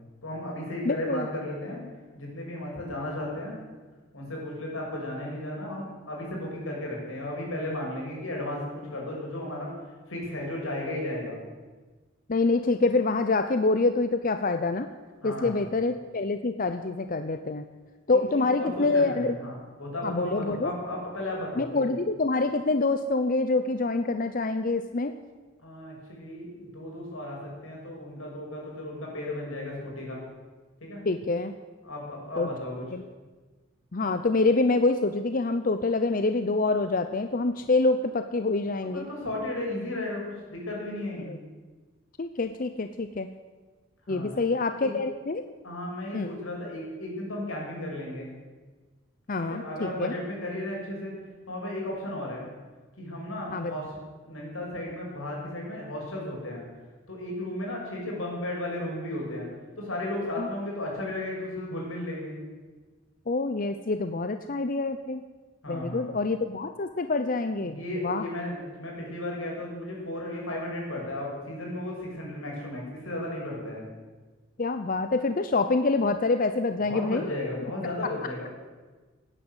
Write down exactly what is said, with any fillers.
तो हम अभी से ही पहले बात कर लेते हैं, जितने भी हमारे साथ जाना चाहते हैं उनसे पूछ लेते हैं आपको जाना है नहीं जाना। हम अभी से बुकिंग करके रखते हैं, अभी पहले मान लेंगे कि एडवांस कुछ कर दो, जो जो हमारा फिक्स है, जो जाएगा ही जाएगा। नहीं नहीं ठीक है, फिर वहाँ जाके बोरियत हुई तो क्या फ़ायदा ना, इसलिए बेहतर है पहले से सारी चीज़ें कर लेते हैं। तो तुम्हारी कितने, हाँ बोलो बोलो, मैं बोल रही थी कि तुम्हारे कितने दोस्त होंगे जो कि ज्वाइन करना चाहेंगे इसमें? एक्चुअली दो दोस्त और आ सकते हैं, तो उनका दो का तो चलो उनका पेयर बन जाएगा स्कूटी का। ठीक है ठीक है, आप आप बताओ कुछ। हाँ तो मेरे भी, मैं वही सोच रही थी कि हम टोटल अगर मेरे भी दो और हो जाते हैं तो हम छह लोग तो पक्के हो ही जाएंगे। तो सॉर्टेड है, इजी रहेगा, कुछ दिक्कत भी नहीं है। ठीक है ठीक है ठीक है, ये भी सही है। आप क्या कह रहे थे? हाँ मैं ये सोच रहा था एक एक दिन तो हम कैंपिंग कर लेंगे। हाँ ठीक है, बजट में कर ही रहे अच्छे से, तो हमें एक ऑप्शन और है कि हम ना नैनीताल साइड में, बाहर की साइड में हॉस्टल्स होते हैं, तो एक रूम में ना छह छह बंक बेड वाले रूम भी होते हैं, तो सारे लोग साथ में होंगे तो अच्छा भी लगेगा, एक दूसरे से घुल मिल लेंगे। ओ यस, ये तो बहुत अच्छा आइडिया है फिर, वेरी गुड। और ये तो बहुत सस्ते पड़ जाएंगे। ये वाह, ये मैं मैं पिछली बार गया था तो मुझे फोर या फाइव हंड्रेड पड़ता है, और सीजन में वो six hundred max to max, इससे ज़्यादा नहीं पड़ता है। क्या बात है, फिर तो शॉपिंग के लिए बहुत सारे पैसे बच जाएंगे बहुत भाई। बच जाएगा, बहुत ज़्यादा बच जाएगा।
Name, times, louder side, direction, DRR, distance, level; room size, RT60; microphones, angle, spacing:
voice 1, 0.2-1.8 2.1-3.5 4.1-8.6 8.9-9.7 10.1-11.4 15.2-15.6 18.1-21.9 25.6-30.2 30.8-31.0 31.8-32.8 38.9-41.4 44.1-44.3 44.8-44.9 45.6-48.3 49.4-51.1 51.5-52.5 53.0-56.6 57.1-59.5 59.8-62.4 65.6-66.1 67.5-73.8 76.9-78.5, left 1 dB, 85° left, -2 dB, 6.3 m, -34 dB
voice 2, 0.8-1.3 12.3-14.9 15.2-17.6 18.1-19.3 20.0-20.7 21.6-25.1 31.1-31.5 32.4-32.5 32.9-33.0 33.9-39.1 41.2-41.4 42.2-43.3 44.1-45.4 46.1-46.3 49.3-50.1 53.5-53.7 60.4-60.5 63.3-65.2 65.7-67.8 68.0-68.2 74.6-77.2, left 3 dB, 45° left, 9 dB, 0.6 m, -26 dB
17.0 x 10.0 x 8.0 m, 1.3 s
head